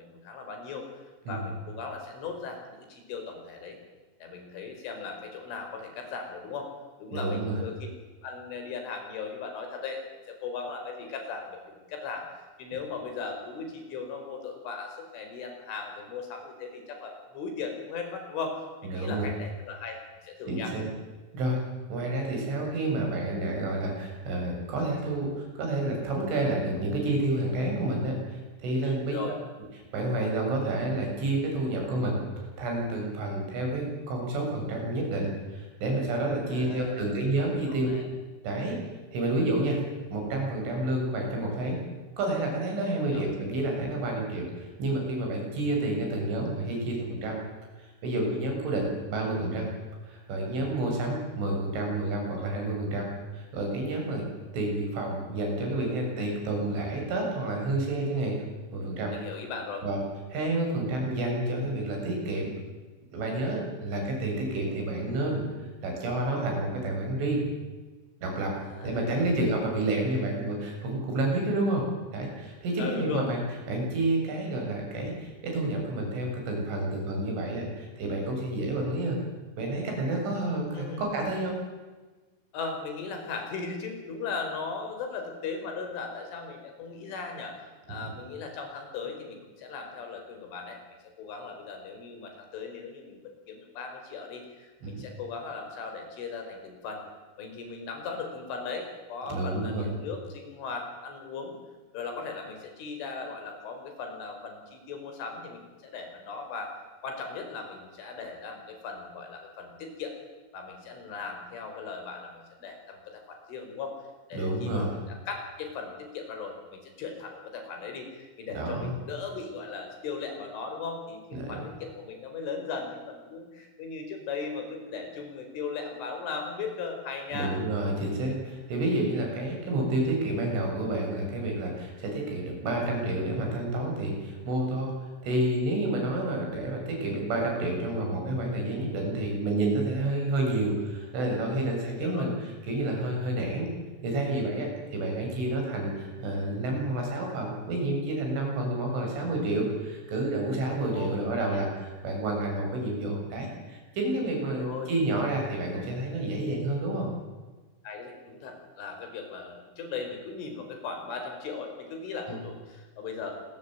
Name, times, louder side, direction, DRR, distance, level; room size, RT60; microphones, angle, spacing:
voice 1, 0.0-3.8 4.2-6.7 7.0-7.7 8.2-20.7 28.8-29.4 36.4-37.2 37.6-38.1 43.0-43.2 59.1-59.8 68.6-69.3 70.2-70.3 72.8-73.3 80.7-81.0 82.5-87.5 87.9-90.8 91.2-97.0 97.4-101.6 101.9-106.7 107.0-110.1 110.5-113.9 114.3-127.6 141.9-142.3 148.9-149.5 150.9-151.7 154.5-155.0 157.8-163.3, left 5 dB, 75° left, 4 dB, 7.4 m, -38 dB
voice 2, 7.1-7.6 18.8-19.3 20.5-20.9 21.3-21.6 21.9-29.2 29.9-37.9 38.4-38.8 39.1-39.8 40.1-41.8 42.2-47.4 47.8-49.7 50.0-53.1 53.3-54.3 54.5-58.4 58.7-59.1 59.8-60.0 60.3-62.5 63.1-67.5 68.2-68.5 68.8-71.8 72.1-73.4 73.7-79.2 79.6-81.5 87.9-88.1 94.8-95.1 99.3-100.0 114.4-114.9 118.5-118.9 121.3-121.6 127.3-134.9 135.2-143.7 144.0-157.1 162.3-162.4, right 2 dB, 75° right, 1 dB, 9.6 m, -29 dB
27.0 x 22.0 x 9.2 m, 1.3 s
omnidirectional pair, 5.6 m